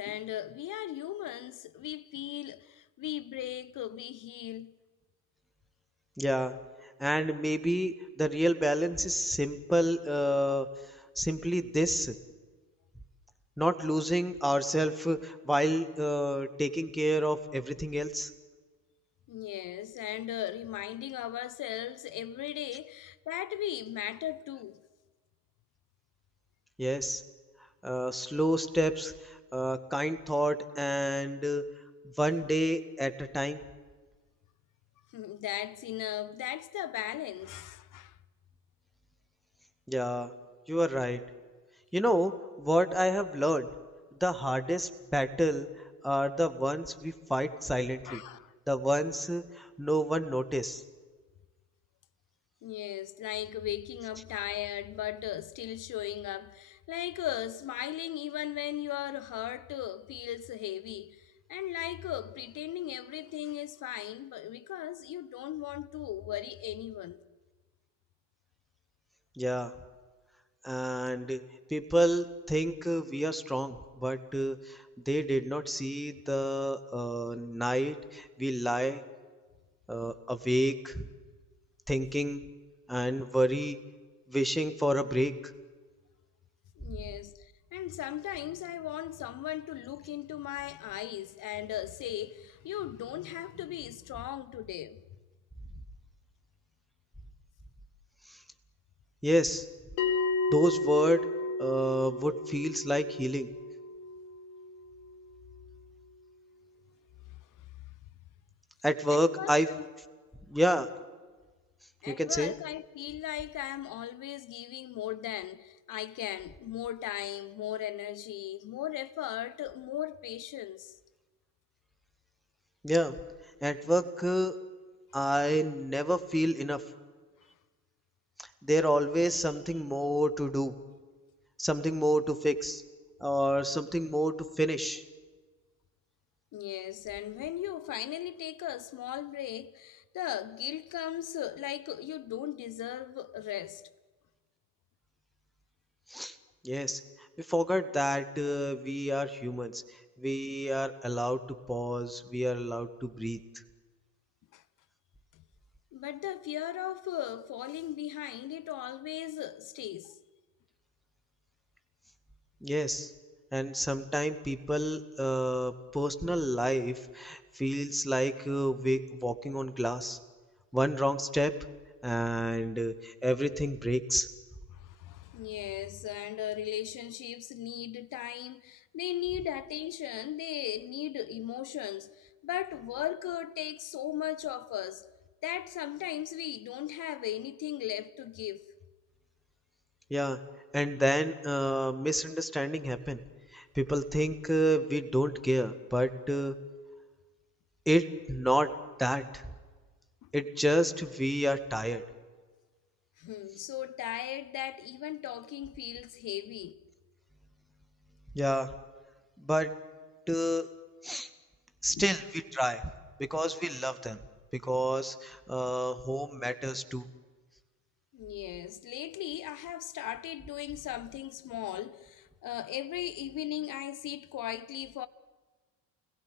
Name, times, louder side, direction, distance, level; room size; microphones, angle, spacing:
voice 1, 0.0-4.7 19.3-24.8 35.1-38.2 48.1-48.5 52.6-67.2 86.8-95.0 109.1-109.9 112.0-120.9 136.5-143.8 154.5-154.6 155.3-155.4 155.9-160.2 174.7-185.1 185.4-188.7 200.2-200.3 203.2-206.8 211.9-212.1 218.1-225.1, left 13 dB, 40° left, 1.1 m, -37 dB
voice 2, 6.2-6.5 7.0-10.7 11.2-12.2 13.6-18.3 26.8-27.2 27.8-31.6 32.0-33.6 39.9-40.3 40.7-41.2 41.9-42.3 42.6-43.7 44.2-45.7 46.0-48.2 48.7-50.8 69.4-69.7 70.6-71.4 71.7-79.0 79.9-81.1 81.9-82.4 82.9-83.8 84.3-85.5 98.3-98.4 99.2-99.7 100.5-101.2 101.6-103.5 108.8-109.7 110.5-110.9 112.1-112.5 122.8-123.2 123.6-124.5 125.1-126.8 128.4-130.7 131.6-132.8 133.2-135.0 146.1-146.4 146.6-147.0 147.4-149.8 150.2-151.4 151.7-153.4 162.6-163.1 163.5-170.2 170.7-171.5 172.0-174.3 190.1-190.4 190.7-193.2 193.5-196.6 197.9-198.7 199.0-199.4 200.3-202.0 208.3-208.7 209.4-209.7 210.3-210.7 211.0-211.3 211.8-212.8 213.3-214.2 214.5-217.1, equal, ahead, 2.1 m, -29 dB
Bell, 100.0-105.0, left 3 dB, 55° left, 3.8 m, -33 dB
29.5 x 20.5 x 8.2 m
figure-of-eight pair, 60°, 49 cm